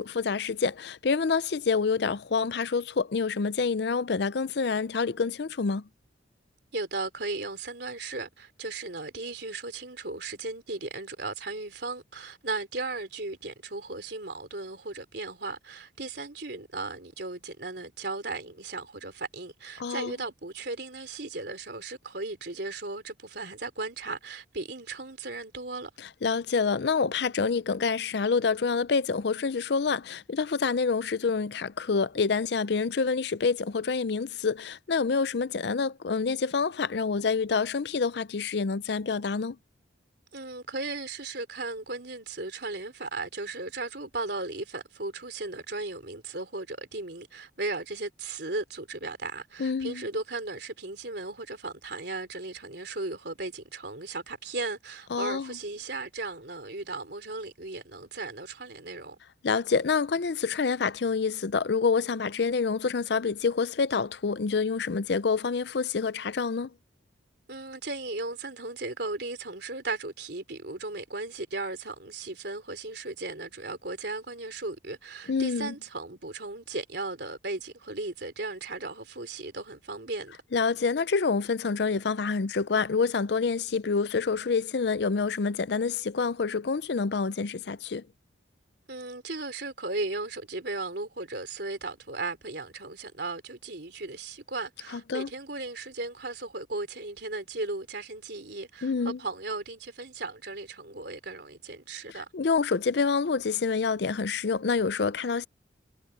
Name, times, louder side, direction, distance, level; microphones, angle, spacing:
voice 1, 0.0-5.8 19.8-20.1 26.2-39.6 49.6-50.0 55.1-55.6 59.4-66.7 75.3-75.7 80.5-88.0 94.9-95.3 98.8-99.2 102.1-105.5, left 5 dB, 60° left, 0.5 m, -27 dB
voice 2, 6.7-25.9 40.3-59.2 67.5-80.4 88.9-102.3, right 3 dB, 60° right, 3.7 m, -36 dB
head